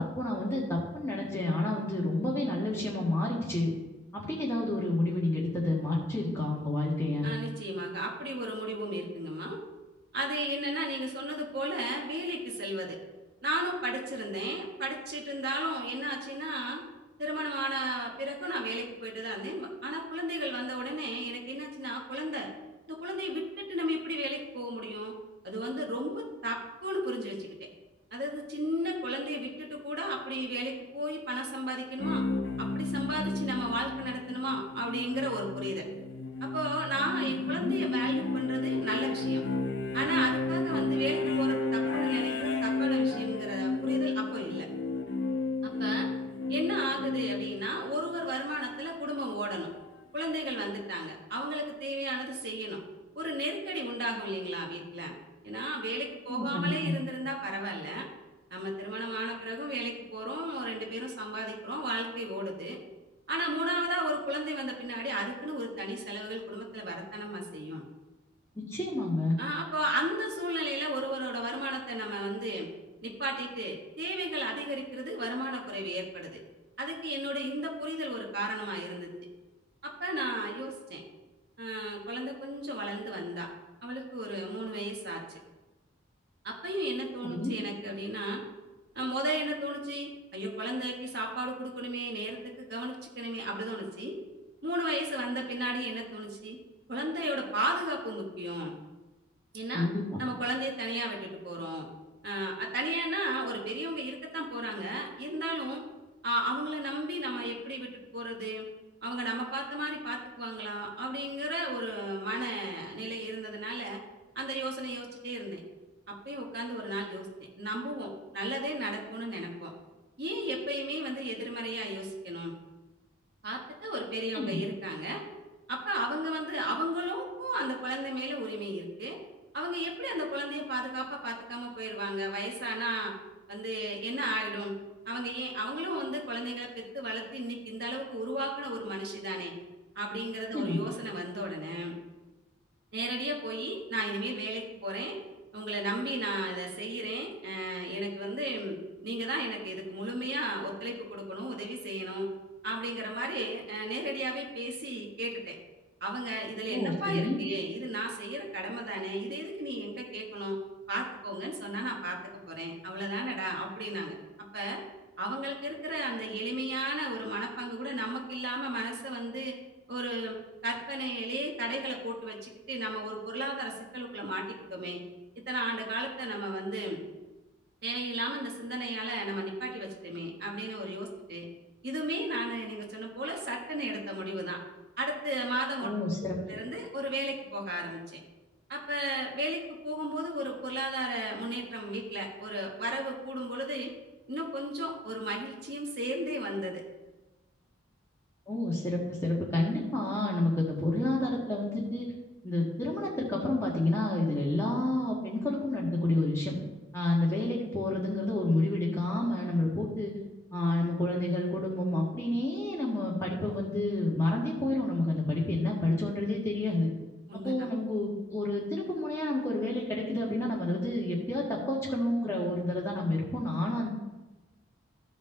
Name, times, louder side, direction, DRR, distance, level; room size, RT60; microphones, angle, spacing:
voice 1, 0.0-3.7 4.1-7.3 37.5-37.8 56.3-56.9 68.5-69.4 87.3-87.5 99.7-100.2 124.3-124.6 140.5-140.8 156.7-157.4 185.8-186.4 198.5-202.1 202.4-206.5 206.9-210.1 210.5-216.9 217.3-223.9, left 2 dB, 15° left, -3 dB, 1.7 m, -30 dB
voice 2, 7.2-9.6 10.1-13.0 13.4-16.8 17.2-22.5 22.9-25.1 25.4-27.5 28.1-32.2 32.6-35.8 36.4-39.4 39.9-44.7 45.8-46.1 46.5-49.7 50.1-52.8 53.1-55.1 55.4-58.1 58.5-62.8 63.3-67.8 69.4-72.7 73.0-76.4 76.8-79.1 79.8-81.0 81.6-83.5 83.8-85.2 86.4-88.4 88.9-92.4 92.7-94.2 94.6-96.6 96.9-98.7 99.5-99.9 100.2-101.9 102.2-105.8 106.2-108.7 109.0-114.0 114.3-115.6 116.1-117.3 117.6-119.7 120.2-122.5 123.4-125.2 125.7-129.2 129.5-133.1 133.5-134.7 135.0-139.5 139.9-141.9 142.9-145.2 145.5-148.8 149.0-152.3 152.6-155.6 156.0-160.6 160.9-164.2 164.5-164.8 165.2-169.5 169.9-170.4 170.6-175.0 175.5-177.0 177.8-181.5 181.8-184.6 185.0-185.9 186.2-188.2 188.7-193.9 194.3-196.8 217.3-217.7, right 1 dB, 55° right, 1 dB, 1.4 m, -34 dB
sound 1, 32.0-48.3 49.8-49.9, left 3 dB, 70° left, 1.0 m, -32 dB
15.0 x 5.2 x 4.0 m, 1.1 s
head